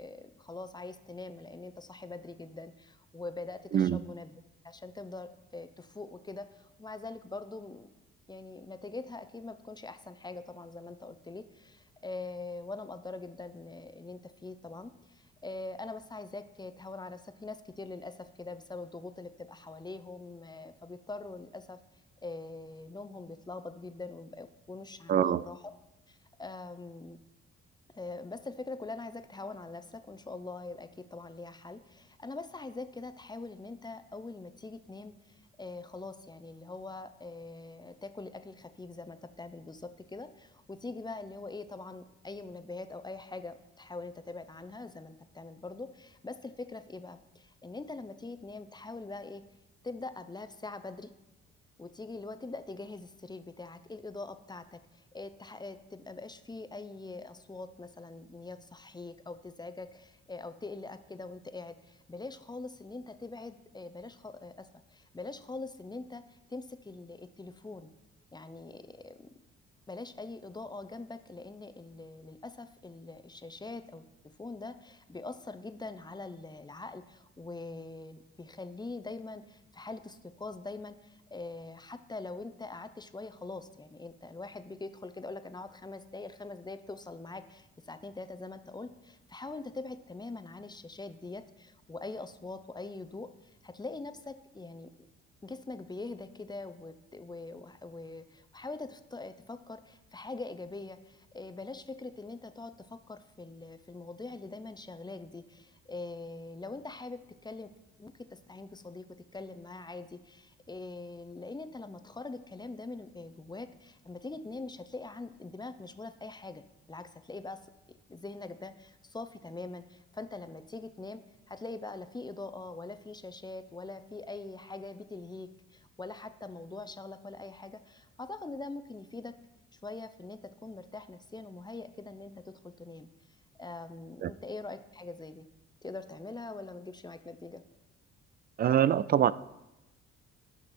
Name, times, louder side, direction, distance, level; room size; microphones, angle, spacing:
voice 1, 0.0-7.9 8.3-21.8 22.2-25.6 26.1-27.2 27.9-49.5 49.8-51.1 51.8-67.9 68.3-69.2 69.9-74.0 74.4-95.0 95.4-107.7 108.0-109.1 109.3-116.6 116.9-117.6 118.1-129.3 129.7-133.1 133.6-135.5 135.8-137.6, left 3 dB, 15° left, 0.8 m, -43 dB
voice 2, 25.1-25.4 134.2-134.3 138.6-139.3, right 10 dB, 30° right, 0.3 m, -24 dB
12.0 x 6.0 x 4.3 m
hypercardioid pair, 50°, 33 cm